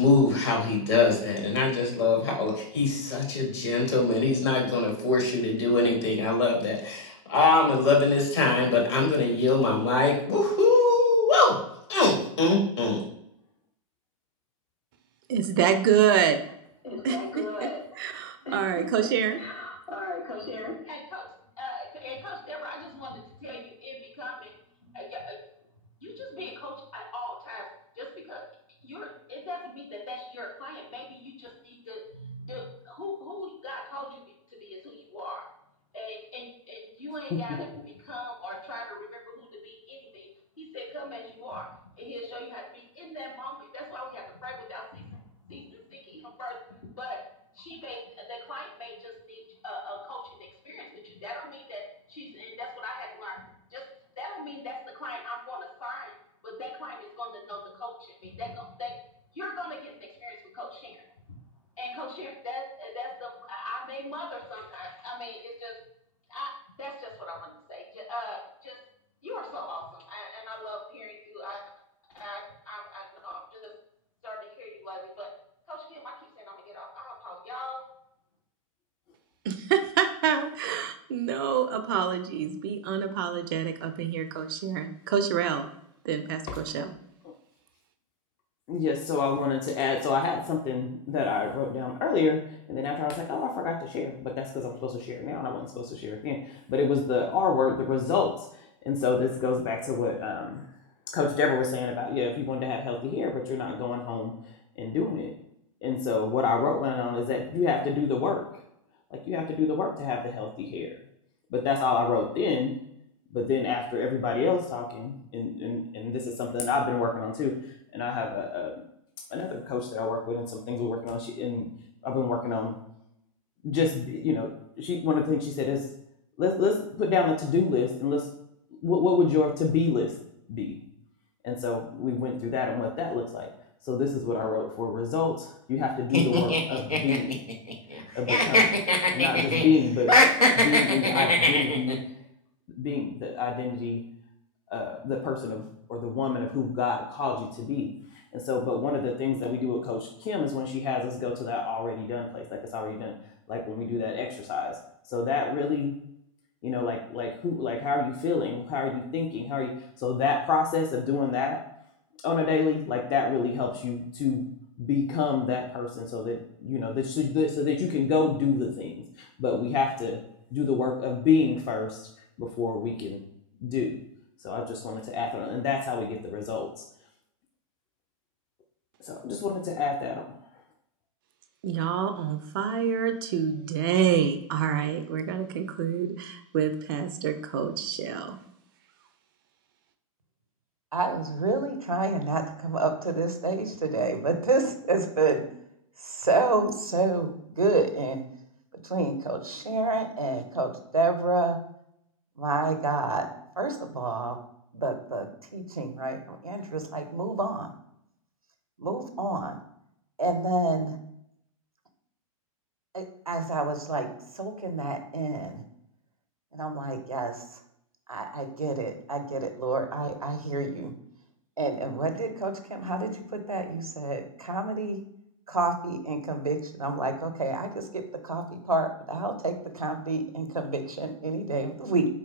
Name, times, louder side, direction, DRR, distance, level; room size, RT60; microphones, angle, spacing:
voice 1, 0.0-11.5 11.9-13.0, left 3 dB, 50° left, -1 dB, 1.6 m, -23 dB
voice 2, 15.3-16.4 17.0-17.7 18.0-19.4 79.4-85.7 86.0-86.9 181.6-188.4, right 8 dB, 40° right, 9 dB, 0.4 m, -27 dB
voice 3, 16.8-17.8 18.4-19.1 19.4-21.2 21.6-24.5 24.9-25.3 26.0-27.6 28.0-28.4 28.8-34.2 34.6-35.4 35.9-37.7 38.0-39.2 39.6-40.3 40.6-41.7 42.0-45.2 45.5-46.6 47.0-47.2 47.6-48.0 48.3-51.8 52.1-53.4 53.7-53.8 54.2-56.1 56.4-58.9 59.3-61.0 61.8-65.7 66.3-66.5 66.8-68.8 69.2-71.6 72.1-73.7 74.2-75.3 75.7-77.8, left 1 dB, 70° left, -2 dB, 1.5 m, -40 dB
voice 4, 88.7-92.4 92.7-98.3 98.9-100.6 101.1-104.3 104.8-105.3 105.8-108.4 109.3-110.9 111.5-112.7 113.3-117.5 117.9-118.7 119.3-121.7 122.0-122.7 123.6-124.5 124.8-125.8 126.4-128.3 128.8-130.1 130.5-130.8 131.4-133.5 133.8-137.4 138.1-138.8 139.1-140.1 140.6-142.0 142.8-144.0 144.7-145.6 145.9-147.9 148.3-152.4 152.7-153.1 153.5-154.7 155.1-155.9 156.6-159.7 160.0-161.6 162.2-164.4 164.8-168.9 169.4-170.2 170.5-172.1 172.4-173.2 173.6-174.0 174.4-176.7 179.0-180.2, left 5 dB, 25° left, 2 dB, 0.4 m, -28 dB
sound 1, 136.1-138.0 138.3-139.7 140.0-142.0, left 2 dB, 85° left, 0.7 m, -22 dB
voice 5, 190.9-195.4 196.0-198.2 198.8-201.6 202.4-203.3 203.6-204.4 204.7-207.7 208.8-209.6 210.2-211.0 212.9-214.1 214.4-215.6 216.5-217.3 218.1-220.9 221.6-225.0 225.5-232.1, right 3 dB, 85° right, 7 dB, 0.6 m, -28 dB
4.3 x 3.7 x 2.4 m, 0.75 s
figure-of-eight pair, 100°, 18 cm